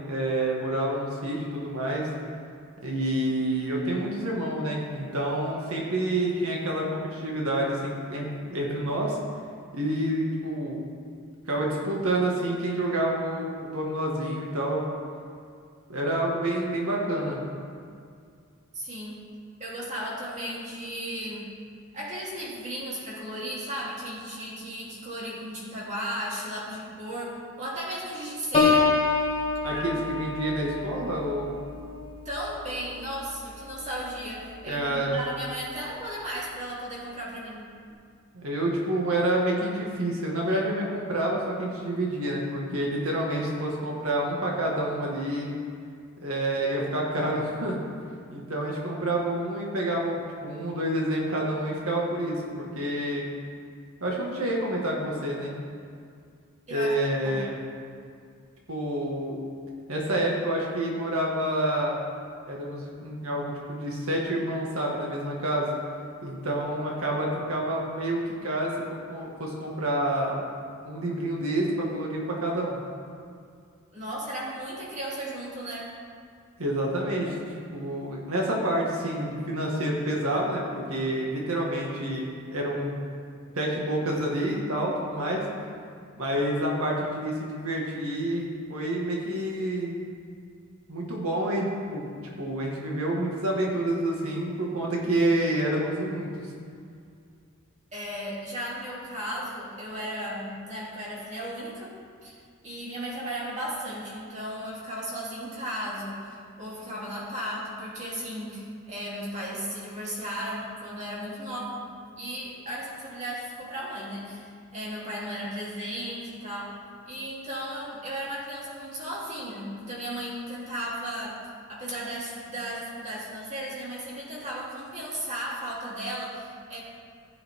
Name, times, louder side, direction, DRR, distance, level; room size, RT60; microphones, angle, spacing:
voice 1, 0.0-2.1 2.8-9.2 9.7-10.8 11.5-14.9 15.9-17.4 29.6-31.5 34.7-35.2 38.3-45.5 46.2-47.8 48.3-53.2 54.0-55.5 56.7-57.6 58.7-59.4 59.9-62.0 62.5-65.7 66.2-70.4 70.8-72.8 76.6-77.4 77.7-82.2 82.5-83.0 83.5-85.4 86.2-90.0 90.9-92.1 92.4-96.3, right 1 dB, 85° right, -2 dB, 1.9 m, -28 dB
voice 2, 18.7-19.2 19.6-21.5 21.9-28.9 29.7-30.0 32.2-37.7 56.7-56.9 57.2-57.4 73.9-75.9 97.9-111.9 112.2-116.8 117.1-121.4 121.7-126.8, equal, 35° right, -5 dB, 2.6 m, -35 dB
Piano, 28.5-34.2 34.6-35.0, left 4 dB, 25° left, 1.6 m, -28 dB
16.0 x 9.4 x 3.7 m, 2.3 s
head